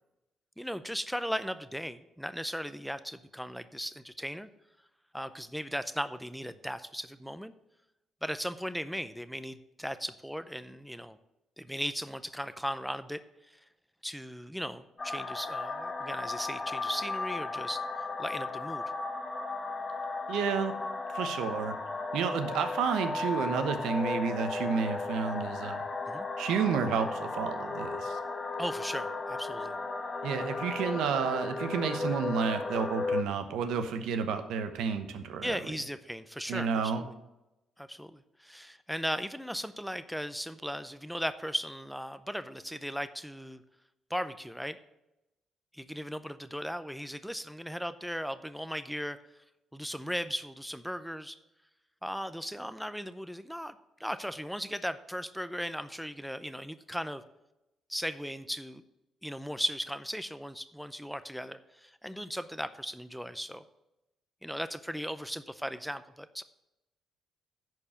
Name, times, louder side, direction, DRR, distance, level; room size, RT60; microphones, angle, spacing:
voice 1, 0.6-4.5 5.1-7.5 8.2-11.2 11.6-13.6 14.0-17.8 18.2-18.8 26.1-26.3 28.6-29.7 35.4-37.2 37.8-43.6 44.1-44.8 45.7-49.2 49.7-51.4 52.0-53.7 54.0-57.2 57.9-58.8 59.2-63.6 64.4-66.4, equal, ahead, 12 dB, 0.5 m, -37 dB
sound 1, 15.0-33.2, left 3 dB, 30° left, 1.3 m, -35 dB
voice 2, 20.3-20.7 21.1-21.8 22.1-25.8 26.4-28.2 30.2-35.6 36.5-37.0, right 6 dB, 85° right, 9 dB, 1.0 m, -31 dB
10.5 x 4.6 x 7.2 m, 0.94 s
cardioid pair, 90°, 0 cm